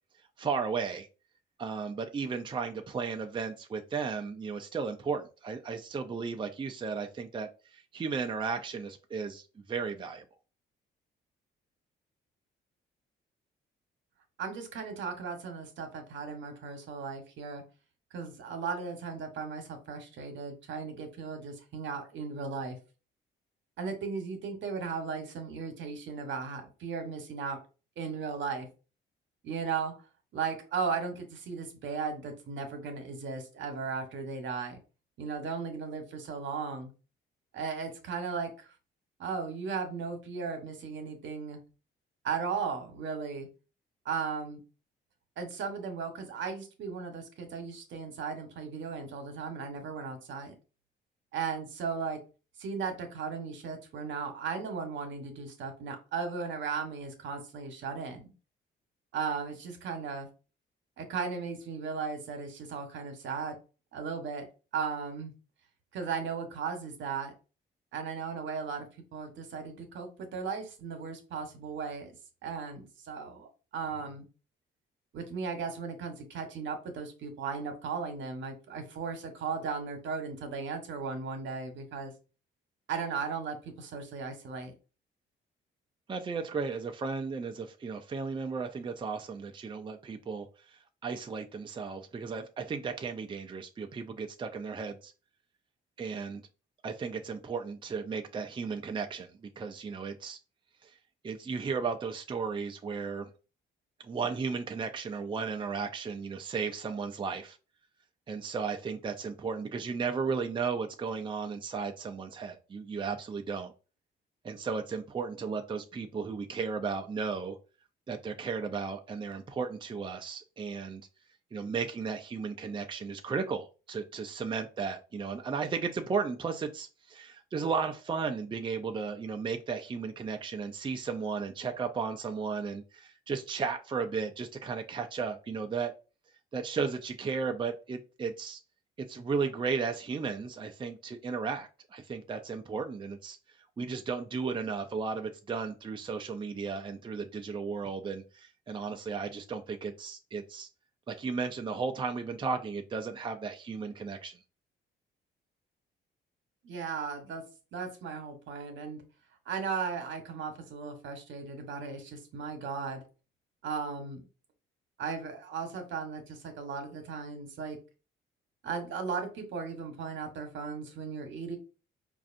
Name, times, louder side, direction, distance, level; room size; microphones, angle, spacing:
voice 1, 0.4-1.1 1.6-10.2 86.1-95.1 96.0-96.4 96.8-100.4 100.8-100.9 101.2-103.3 104.0-107.6 108.3-113.7 114.4-117.6 118.1-121.0 121.5-135.9 136.5-138.6 139.0-150.7 151.1-154.4, right 5 dB, 25° right, 0.5 m, -35 dB
voice 2, 14.4-17.6 18.1-22.8 23.8-27.6 28.0-28.7 29.4-29.9 30.3-34.8 35.2-36.9 37.5-38.7 39.2-41.6 42.2-43.5 44.0-44.6 45.4-50.5 51.3-52.2 52.6-58.3 59.1-60.3 61.0-63.6 63.9-64.5 64.7-65.3 65.9-67.3 67.9-72.1 72.4-73.5 73.7-74.3 75.1-82.1 82.9-84.7 156.6-157.4 157.7-159.0 159.5-163.0 163.6-164.2 165.0-167.8 168.6-171.6, right 5 dB, 70° right, 1.1 m, -36 dB
4.6 x 2.5 x 2.5 m
cardioid pair, 90°, 20 cm